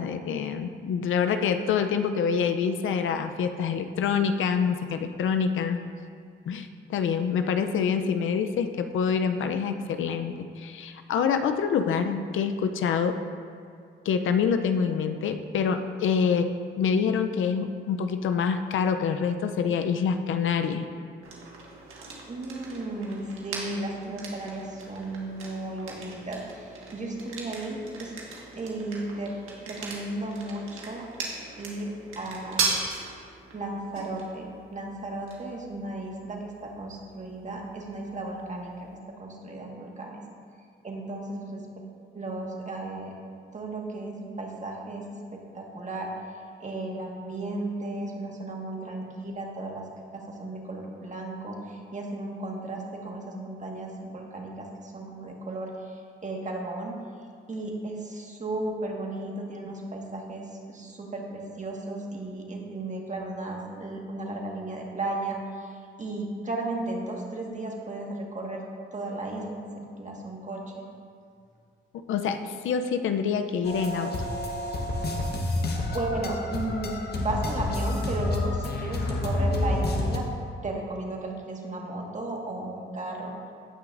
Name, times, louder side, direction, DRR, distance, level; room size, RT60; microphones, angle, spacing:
voice 1, 0.0-5.8 6.5-13.2 14.0-16.5 16.8-20.9 72.1-74.1, left 6 dB, 75° left, 8 dB, 0.6 m, -26 dB
sound 1, 21.2-39.0, right 4 dB, 90° right, 1.6 m, -38 dB
voice 2, 22.3-28.1 28.5-31.1 31.6-32.6 33.5-40.2 40.8-41.8 42.1-43.1 43.5-46.1 46.6-49.8 50.1-57.0 57.5-68.6 68.9-70.8 75.4-75.7 75.9-80.2 80.6-83.3, right 2 dB, 35° right, 0 dB, 1.6 m, -35 dB
sound 2, 73.6-80.2, left 2 dB, 50° left, 1.2 m, -29 dB
16.5 x 6.0 x 2.6 m, 2.3 s
cardioid pair, 80°, 21 cm